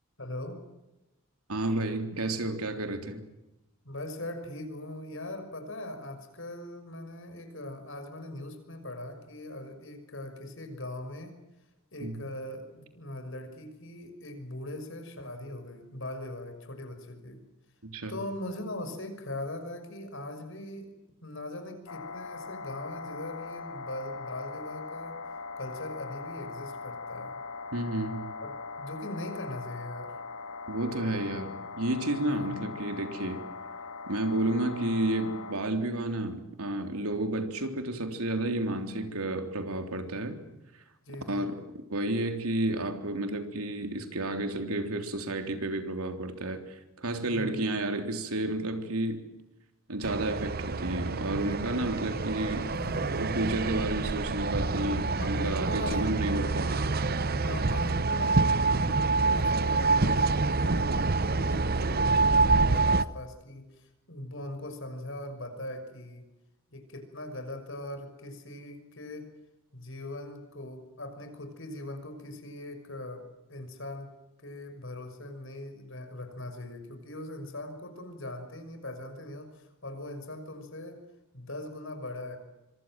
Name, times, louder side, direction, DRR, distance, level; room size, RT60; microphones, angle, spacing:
voice 1, 0.2-0.6 3.8-11.4 11.9-17.4 18.1-20.9 21.2-25.2 25.6-27.3 28.4-30.1 32.2-32.6 41.0-41.4 47.2-47.6 52.6-53.4 55.2-56.1 57.3-59.0 59.3-66.3 66.7-69.3 69.7-74.1 74.4-81.0 81.3-82.4, left 1 dB, 60° left, 7 dB, 5.9 m, -40 dB
voice 2, 1.5-3.2 12.0-12.2 17.8-18.2 27.7-28.3 30.7-33.4 34.1-40.4 41.3-41.6 41.9-49.2 49.9-52.7 53.2-56.9, right 1 dB, 85° right, 6 dB, 3.6 m, -31 dB
sound 1, 21.9-35.5, left 4 dB, 80° left, 2.5 m, -41 dB
sound 2, 50.0-63.0, right 3 dB, 45° right, 0.8 m, -27 dB
26.0 x 25.0 x 7.7 m, 0.98 s
head